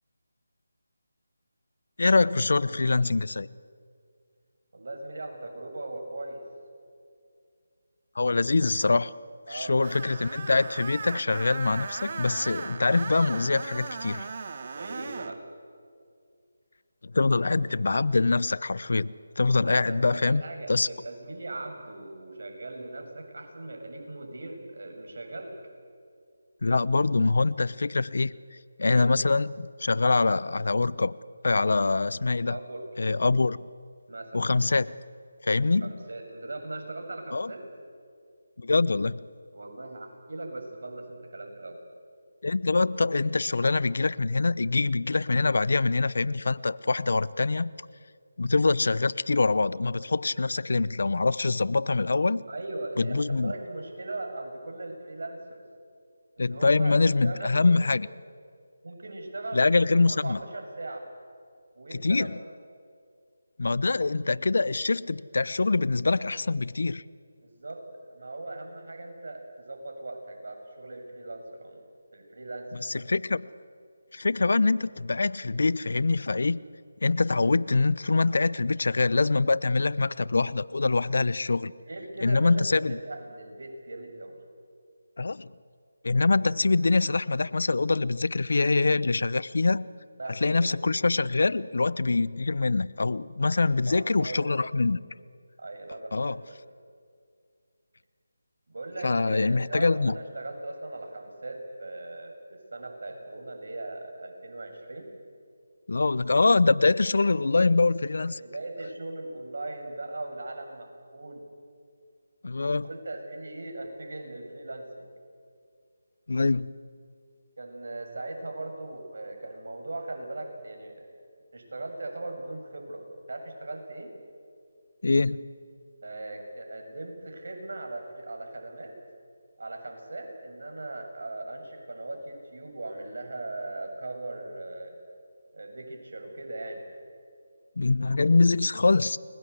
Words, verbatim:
ايه رأيك في الشغل فريلانسنج يا سيد؟ والله يا زميلي عن تجربة هو كويس. هو لذيذ الصراحة في اه الشغل، فكرة ان انت قاعد في بيتك شغال مع نفسك، بس انت عارف بقى مؤذية في حاجات كتير. زي ايه بقى؟ بتفضل قاعد بتبقى عبد لنفسك حرفيا، تفضل قاعد بقى اقول لك فاهم حاجة، تسكت. تبقى زميلي عبد وشغال لنفسك احسن ما يبقى ليك مدير آه، مشغلك. لا برضه، ما هو انت الفكرة في ايه؟ يعني انا مثلا شغال على على ورك اب، على اسمها ايه ده؟ ابورك اب وورك مثلا. وخمسات، فاهمني؟ وخمسات، انت تعرف ان انا اشتغلت على اه، خمسات. بجد والله. والله هحكي لك بس خلص انت كلامك الاول. انت بقى الط- انت الشغلانه بتجيلك من هنا، الجيج بتجيلك من هنا بعديها من هنا، فاهمني؟ فانت في واحده ورا التانيه بتفضل شغال كتير ورا بعض، ما بتحطش لنفسك ليميت، لو ما عرفتش تظبطها من الاول ايوه، دي بتبوظ خلي منك. بالك دي مشكلة عند كل الفريلانسرز، ان التايم هو مانجمنت اهم بيشتغل حاجه، ممكن يشتغل لاجل غير مسمى. اربعتاشر ساعة وينسى كتير. نفسه. ما ده انت كده الشيفت بتاع الشغل بالنسبه لك احسن بكتير. بالظبط، ما هو اهم حاجه انت تظبط وقتك بقى في شغل الفريلانسر عموما، الفريلانسنج بس عموما. الفكره الفكره بقى ان انت بتبقى قاعد في البيت، فاهمني؟ فايه، انت اتعودت ان انت طول ما انت قاعد في البيت شغال لازم بقى تعمل لك مكتب لوحدك، اوضه لوحدها للشغل. غير كده انما انت الشغل ساب بيزهق من البيت جامد قوي. اه انما انت تسيب الدنيا سداح مداح، مثلا الاوضه اللي بتذاكر فيها هي هي اللي شغال فيها، هتلاقي مثلا. نفسك كل شويه شغال، الوقت بيطير منك، او مثلا بتذاكر والشغل حرفيا. راح منك. اي، لا لا اه، بجد. بقول لك فيعني آه، محتاجه تعرف ان الم... انا اشتغلت اصلا على خمسات في في السنه بتاعت كورونا اللي هي ألفين وعشرين. لا لك اه ده بدايه الشغل الاونلاين بقى والفريلانسنج. بدايه الشغل الاونلاين بقى والعالم مقفول. اه، قلت يا زميلي ايه اتجه للفريلانسنج. ايوه. كان آه، ساعتها برضو آه، كان الموضوع خلي بالك يعني. اشتغلت يعتبر بدون خبرة، تعرف اشتغلت ايه؟ ايه؟ آه، قدمت خدمة على فري... على خدمات على خمسات ان انا آه، انشئ قنوات يوتيوب واعمل لها كفر بيكتشر وكده يعني. دي حاجات بيزكس خالص.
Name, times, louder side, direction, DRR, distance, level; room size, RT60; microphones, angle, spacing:
voice 1, 2.0-3.5 8.2-9.1 9.5-14.3 17.1-20.4 20.7-20.9 26.6-28.3 28.8-31.1 31.4-32.6 33.0-33.7 34.3-34.9 35.5-35.9 37.3-37.5 38.6-39.2 42.4-47.7 48.4-52.4 53.0-53.5 56.4-58.1 59.5-60.4 61.9-62.3 63.6-67.0 73.1-73.4 74.1-76.6 77.0-81.7 82.2-83.0 85.2-85.5 86.0-89.8 90.4-95.0 96.1-96.4 99.0-100.1 105.9-108.4 112.4-112.9 116.3-116.7 125.0-125.4 137.8-139.2, left 3 dB, 60° left, 20 dB, 0.7 m, -24 dB
voice 2, 4.7-6.4 9.5-9.9 14.7-15.4 19.6-25.5 28.8-29.1 32.5-32.8 34.1-34.5 35.7-37.6 39.5-41.8 52.5-55.6 56.4-56.9 57.2-57.7 58.8-61.1 61.7-62.3 67.4-71.9 72.1-73.2 81.9-84.4 90.2-90.7 93.6-94.5 95.6-96.6 98.7-105.1 108.4-111.4 112.8-115.1 117.6-120.9 121.5-124.1 126.0-129.0 129.6-135.0 135.5-136.8, right 2 dB, 60° right, 3 dB, 7.0 m, -39 dB
Screech, 9.8-15.4, right 5 dB, 45° right, 1.8 m, -37 dB
30.0 x 22.0 x 8.3 m, 2.2 s
figure-of-eight pair, 160°, 0 cm